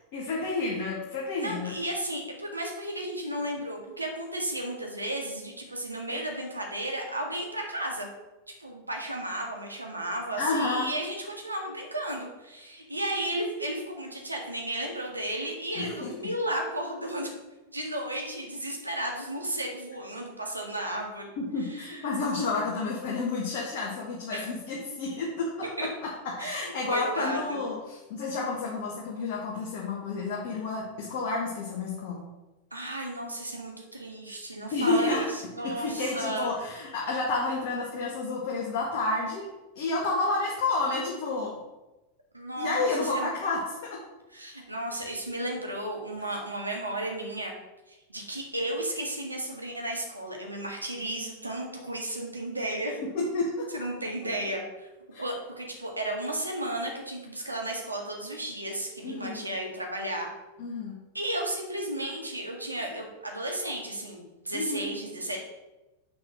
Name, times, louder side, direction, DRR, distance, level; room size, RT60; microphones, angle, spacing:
voice 1, 0.1-1.7 10.4-10.9 15.7-16.1 21.4-26.1 26.4-32.3 34.7-35.3 35.6-39.5 39.7-41.6 42.6-44.0 53.1-53.7 55.1-55.3 59.0-59.5 60.6-61.0 62.9-63.0 64.5-64.9, left 3 dB, 50° left, -4 dB, 1.8 m, -30 dB
voice 2, 1.4-8.1 8.6-17.3 17.7-21.3 21.7-22.0 24.3-24.5 25.8-25.9 26.4-27.6 32.7-36.5 42.3-43.3 44.3-47.5 47.9-53.0 53.7-54.9 55.2-60.3 61.1-65.4, right 1 dB, 85° right, 0 dB, 1.7 m, -34 dB
5.9 x 5.8 x 6.3 m, 1.0 s
figure-of-eight pair, 90°, 0 cm